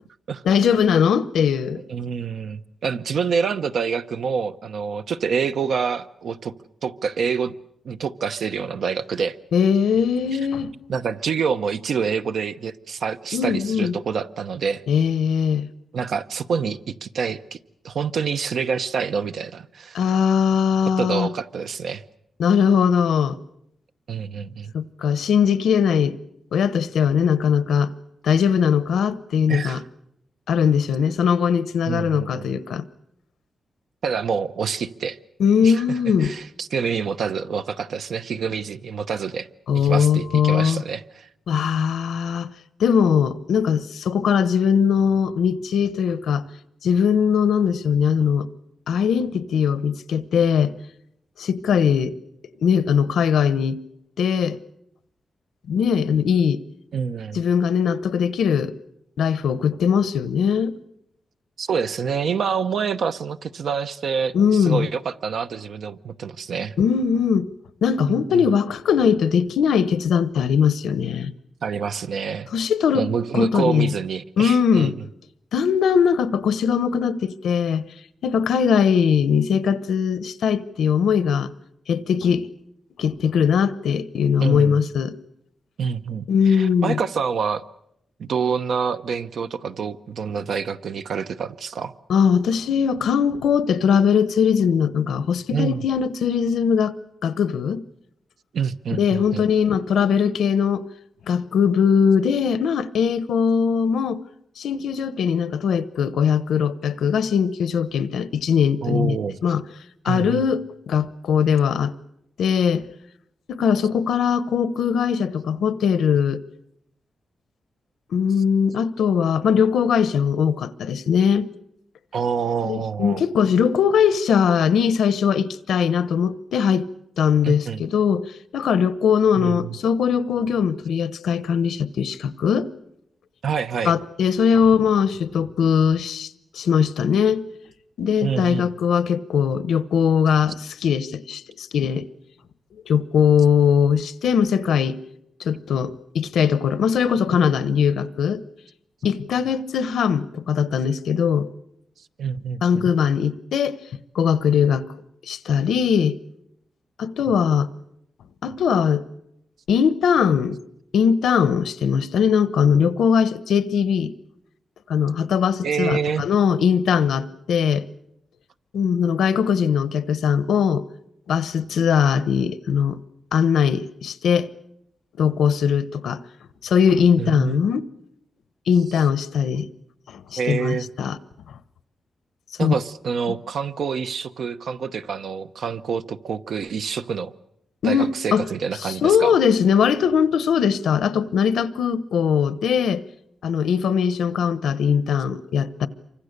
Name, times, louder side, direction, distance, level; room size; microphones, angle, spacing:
voice 1, 0.4-1.8 9.5-10.7 13.3-13.9 14.9-15.7 19.9-21.3 22.4-23.4 24.7-26.2 26.5-27.9 28.2-29.8 30.5-32.8 35.4-36.3 39.7-40.8 41.5-42.5 42.8-46.4 46.8-48.5 48.9-50.8 51.4-52.2 52.6-53.8 54.2-54.6 55.7-56.6 57.3-58.7 59.2-60.8 64.3-64.9 66.8-67.5 67.8-71.3 72.5-73.1 73.3-73.9 74.4-75.0 75.5-77.9 78.2-81.5 81.9-82.5 83.0-85.1 86.3-87.0 92.1-96.9 97.2-97.8 99.0-100.8 101.3-104.2 104.6-109.6 110.0-111.9 112.4-112.9 113.5-116.4 118.1-121.5 122.6-126.9 127.2-132.7 133.8-136.3 136.5-137.4 138.0-142.1 142.9-145.0 145.4-148.4 149.0-151.5 152.6-153.8 154.1-154.9 155.3-156.2 157.0-157.7 158.4-159.0 159.7-160.6 160.9-164.1 164.9-167.8 168.7-170.8 171.3-173.0 173.3-174.5 175.2-176.2 176.6-177.9 178.7-179.7 180.1-181.2 182.6-182.8 187.8-188.5 188.8-193.0 193.4-195.9, left 7 dB, 90° left, 1.0 m, -20 dB
voice 2, 1.9-6.5 6.8-7.5 7.8-9.4 10.3-10.4 10.9-14.8 15.9-17.6 17.8-20.0 21.0-22.0 24.1-24.7 29.5-29.8 31.9-32.5 34.0-35.2 35.6-35.8 36.2-39.5 39.7-41.3 56.9-57.4 61.6-66.7 68.0-68.5 71.6-72.5 72.9-74.9 84.4-84.8 85.8-87.6 88.2-91.9 95.5-95.9 98.5-99.4 108.8-109.4 110.0-110.4 122.1-123.2 127.4-127.8 129.4-129.8 133.4-133.9 138.2-138.7 152.2-152.9 165.6-166.2 177.2-177.6 180.4-180.9 182.6-187.3 187.8-189.3, right 6 dB, 70° right, 0.9 m, -27 dB
28.0 x 25.0 x 6.7 m
wide cardioid pair, 125°, 0 cm